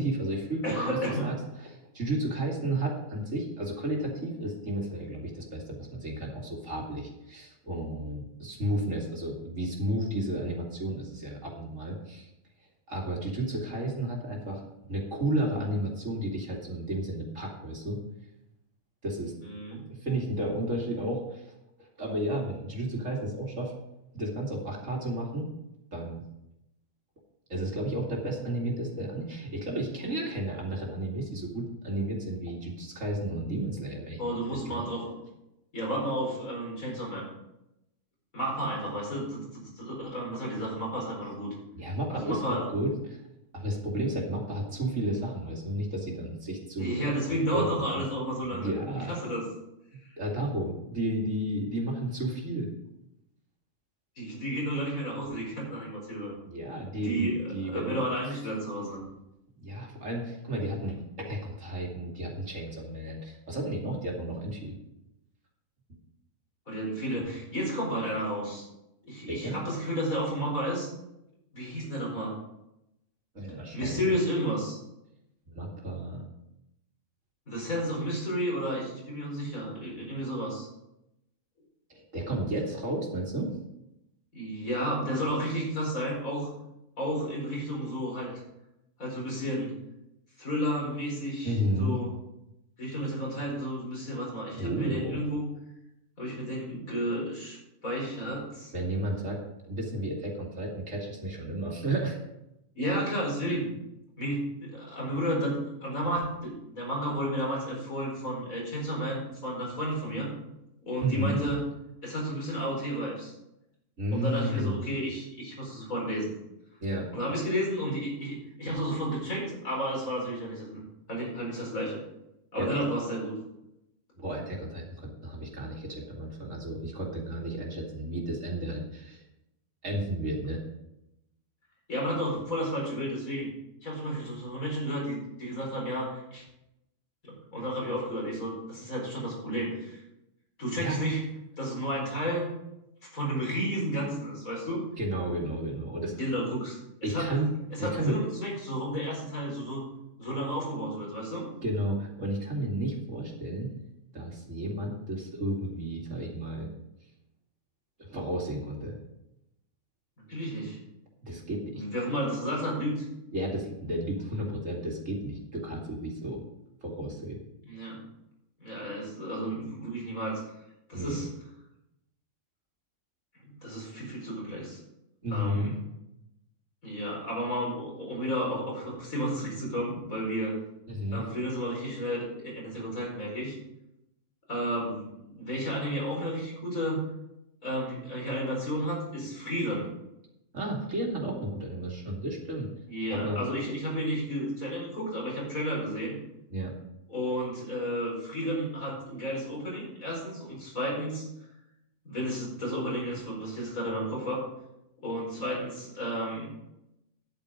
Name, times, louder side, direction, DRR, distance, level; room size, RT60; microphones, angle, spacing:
voice 1, 0.0-1.4 1.6-12.3 12.9-14.6 14.9-18.0 19.0-19.3 19.9-21.5 21.8-23.7 24.1-25.4 25.9-26.2 27.5-34.8 41.8-42.9 43.5-48.0 48.5-49.2 50.2-52.7 56.4-58.0 59.6-64.8 69.3-69.6 73.3-74.1 75.5-76.2 81.9-83.5 91.4-92.0 94.5-95.2 98.7-102.2 111.0-111.4 114.0-114.8 116.8-117.1 122.6-122.8 124.2-129.2 129.8-130.6 140.8-141.0 145.0-146.1 147.0-147.5 147.8-148.2 151.6-153.7 154.1-156.7 158.1-158.9 161.2-161.8 163.3-166.4 166.8-167.4 170.9-171.2 175.2-175.7 180.9-181.2 190.5-192.7 193.1-193.4 196.5-196.7, right 1 dB, 65° right, -1 dB, 3.0 m, -32 dB
voice 2, 0.6-1.2 19.4-19.8 34.2-35.1 35.7-37.3 38.3-41.5 42.1-42.6 46.8-48.7 49.1-49.4 54.2-56.3 57.0-59.0 66.7-68.6 69.0-70.9 71.5-72.3 73.7-74.8 77.5-80.7 84.3-86.5 87.0-88.4 89.0-89.7 90.4-92.1 92.8-95.5 96.2-97.6 97.8-98.7 102.7-103.7 104.2-105.5 105.8-110.3 110.8-111.6 112.0-113.3 114.1-116.3 117.1-120.8 121.1-122.0 122.5-123.3 131.9-133.5 133.8-136.4 137.2-140.0 140.6-141.2 141.6-142.5 143.1-144.8 146.1-149.8 150.2-151.5 160.3-160.8 161.7-163.0 167.6-168.0 168.6-170.4 170.9-171.3 173.4-174.8 175.3-175.7 176.8-180.5 181.1-183.6 184.5-185.1 185.3-187.0 187.6-189.9 192.9-196.2 197.1-201.2 202.0-204.4 205.0-206.5, equal, 85° left, -3 dB, 5.0 m, -32 dB
10.5 x 8.9 x 5.1 m, 0.86 s
omnidirectional pair, 1.4 m